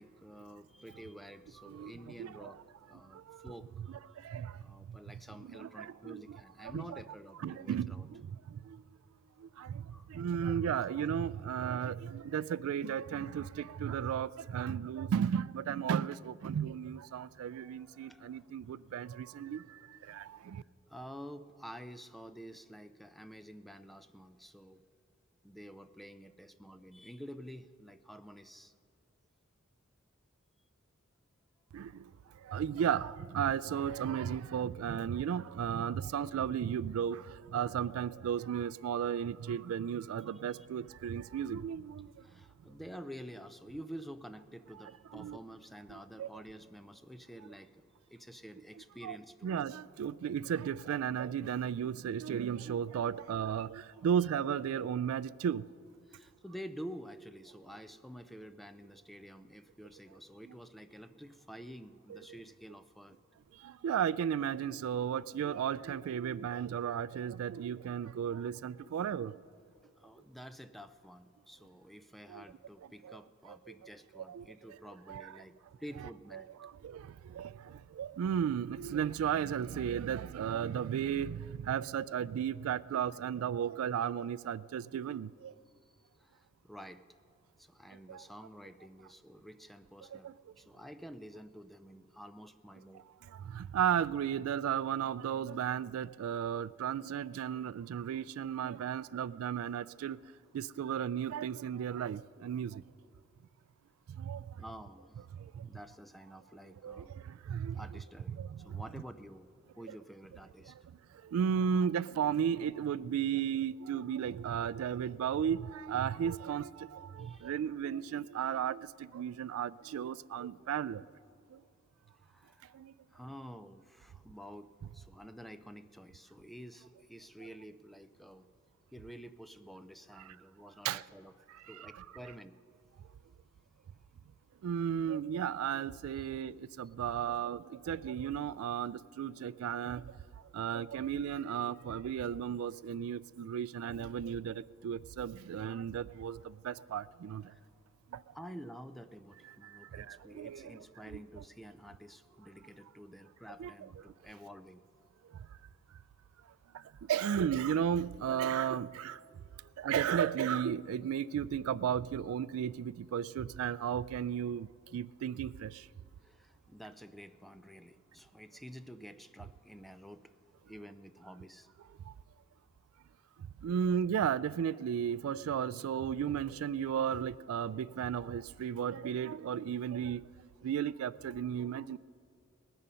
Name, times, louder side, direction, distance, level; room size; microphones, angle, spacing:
voice 1, 0.0-2.6 2.9-3.7 4.5-8.1 9.9-10.1 10.5-10.6 17.6-18.7 20.4-24.8 25.4-28.7 40.5-40.7 42.2-49.6 53.9-54.3 56.1-63.2 69.8-76.5 86.1-87.1 87.6-93.0 104.6-105.3 105.6-107.1 107.7-109.5 109.8-110.8 117.2-117.5 122.2-122.8 123.1-128.5 128.9-131.3 131.7-132.6 136.2-136.3 147.5-147.6 148.3-154.8 166.2-170.4 170.6-171.7 181.6-181.8, equal, ahead, 0.4 m, -50 dB
voice 2, 2.2-2.5 3.1-3.5 3.8-3.9 4.2-4.6 4.9-5.0 5.5-6.4 6.6-7.0 7.4-8.8 9.4-20.6 31.7-32.1 32.4-42.1 45.1-45.4 45.9-46.3 49.0-49.2 49.4-55.6 62.1-62.2 63.6-69.4 72.3-72.4 73.0-73.2 73.5-73.7 74.2-74.5 75.1-75.3 76.3-85.5 88.1-88.2 90.1-90.3 93.3-100.2 100.5-102.8 104.1-104.4 105.4-105.7 106.8-107.8 108.3-108.8 110.7-110.8 111.2-121.0 121.5-121.6 122.7-122.9 130.3-130.4 130.8-131.0 131.5-131.9 134.6-140.2 140.5-147.4 148.1-148.2 149.6-151.2 153.6-153.7 157.1-159.2 159.8-165.8 173.6-180.2 180.6-182.0, right 8 dB, 80° right, 0.3 m, -34 dB
19.5 x 9.1 x 5.6 m
head